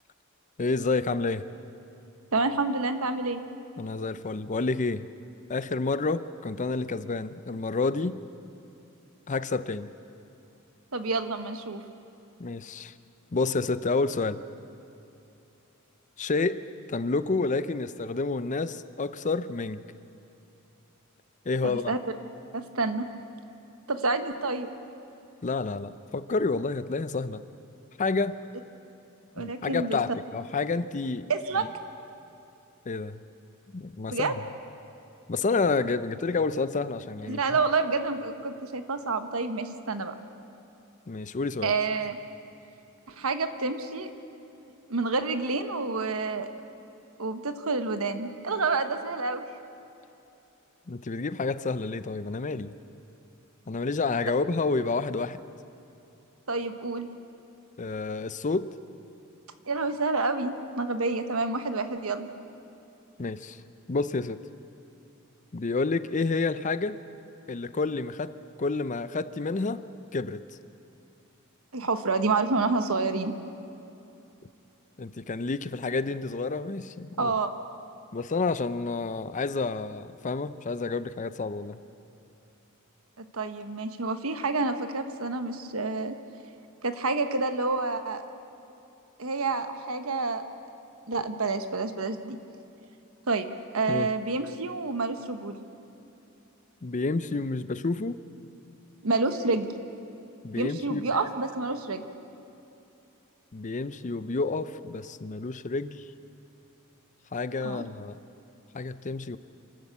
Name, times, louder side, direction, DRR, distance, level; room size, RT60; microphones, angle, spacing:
voice 1, 0.6-1.4 3.8-5.1 5.5-8.2 9.3-9.9 12.4-12.9 13.3-14.4 16.2-19.8 21.5-21.9 25.4-27.4 28.0-28.4 29.4-31.3 31.6-31.7 32.9-33.2 33.7-34.3 35.3-37.6 41.1-41.7 50.9-52.8 53.7-55.4 57.8-58.7 63.2-63.6 63.9-64.4 65.5-67.0 67.5-69.9 70.1-70.4 75.0-77.4 78.1-81.8 93.9-94.1 96.8-98.2 100.4-101.0 103.5-106.0 107.3-108.2 108.7-109.4, left 3 dB, 35° left, 14 dB, 0.6 m, -29 dB
voice 2, 2.3-3.4 10.9-11.8 21.6-22.0 22.5-23.1 23.9-24.7 29.4-30.0 31.3-31.7 34.1-34.3 37.3-40.1 41.6-42.2 43.1-44.1 44.9-46.5 47.2-49.4 56.5-57.1 59.7-62.3 71.7-73.3 77.2-77.5 83.2-86.1 86.8-88.2 89.2-90.4 91.1-92.4 93.3-93.5 93.7-95.6 99.0-99.7 100.5-102.0 107.6-107.8, right 3 dB, 80° right, 8 dB, 1.2 m, -28 dB
28.0 x 13.0 x 8.2 m, 2.8 s
head